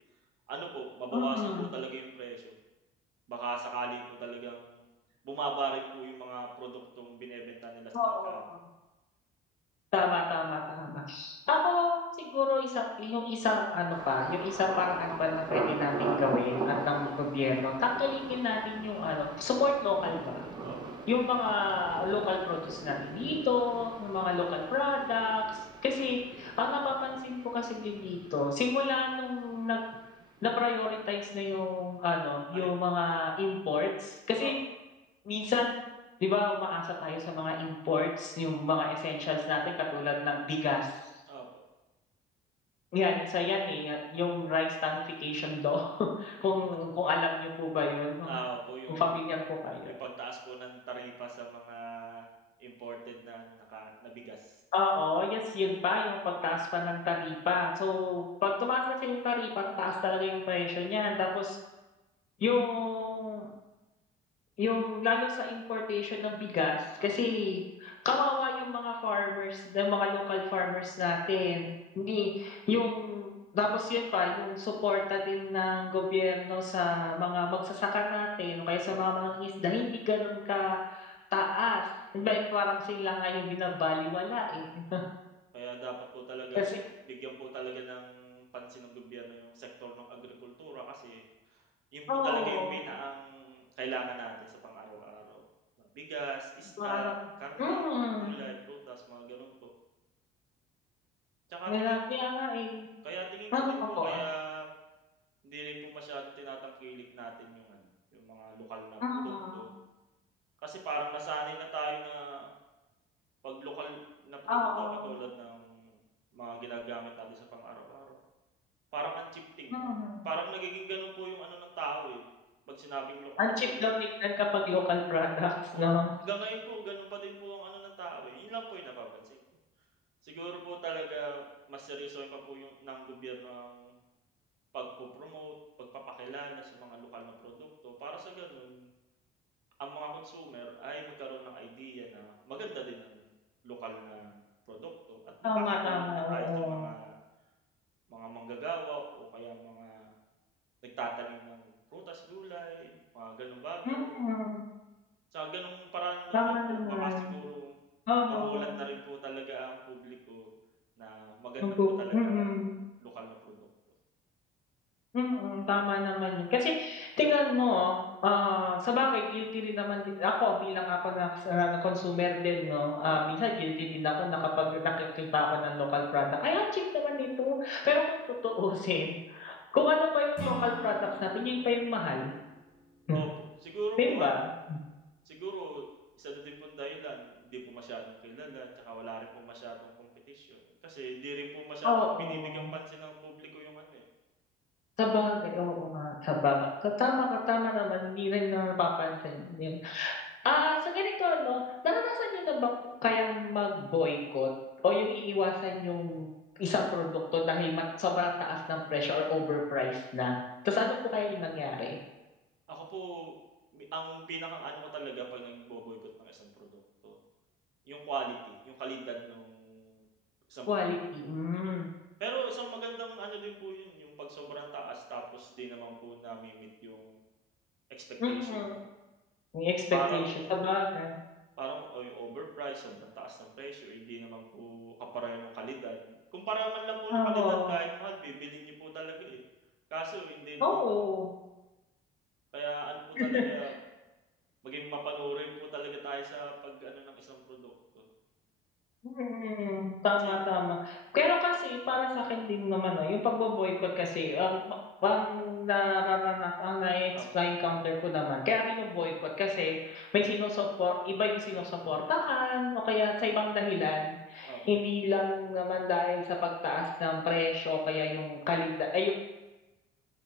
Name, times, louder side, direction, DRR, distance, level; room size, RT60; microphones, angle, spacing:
voice 1, 0.5-2.5 3.3-4.9 5.2-8.4 20.6-20.9 32.5-32.7 34.4-34.5 41.3-41.5 48.2-49.0 49.8-52.3 52.6-54.6 67.0-67.1 78.8-79.0 85.5-86.8 87.1-91.2 91.5-91.6 91.9-95.4 95.8-97.1 97.4-97.9 98.2-99.7 101.5-102.0 103.0-104.7 105.4-109.7 110.6-112.5 113.4-116.0 116.3-118.2 118.9-122.2 122.7-123.9 124.5-124.8 125.7-125.8 126.2-129.4 130.2-133.9 134.7-138.9 139.8-143.3 143.6-144.4 144.7-147.1 148.1-150.2 151.0-154.2 155.3-157.8 158.3-160.5 161.0-161.7 162.0-162.6 163.0-163.7 173.0-173.4 183.1-183.3 183.6-184.4 185.3-185.9 186.2-194.0 212.7-213.4 213.7-217.2 217.9-220.0 220.5-221.0 222.2-227.2 228.0-228.7 229.9-230.6 231.6-239.4 239.9-241.0 242.5-243.7 244.6-248.0 250.2-250.4 257.1-257.3 264.4-264.6, right 4 dB, 80° right, 2 dB, 0.6 m, -41 dB
voice 2, 1.1-1.7 7.9-8.6 9.9-20.5 21.1-29.8 30.4-34.6 35.2-35.8 36.2-40.9 42.9-48.4 48.9-49.9 54.7-61.6 62.4-63.5 64.6-81.9 82.1-85.0 86.5-86.8 92.1-92.7 96.8-97.1 97.6-98.4 101.7-102.9 103.5-104.2 109.0-109.7 114.5-115.2 119.7-120.3 123.4-126.1 145.4-146.9 153.8-154.6 156.3-157.3 158.1-158.8 161.6-162.7 165.1-182.3 183.1-183.2 184.0-184.4 184.7-184.8 191.8-192.7 195.0-200.1 200.4-202.7 203.0-204.5 204.8-206.3 206.6-210.4 210.6-212.0 220.7-221.9 228.2-228.8 229.5-231.2 237.1-237.8 240.6-241.3 243.2-243.4 249.0-254.8 255.0-269.1, left 4 dB, 45° left, 2 dB, 0.7 m, -30 dB
Thunder, 13.9-29.7 29.9-30.6 31.0-31.2, right 3 dB, 25° right, 0.4 m, -40 dB
Acoustic guitar / Strum, 180.3-183.9, right 2 dB, 25° left, 1.0 m, -43 dB
2.9 x 2.2 x 3.9 m, 1.0 s
cardioid pair, 110°, 17 cm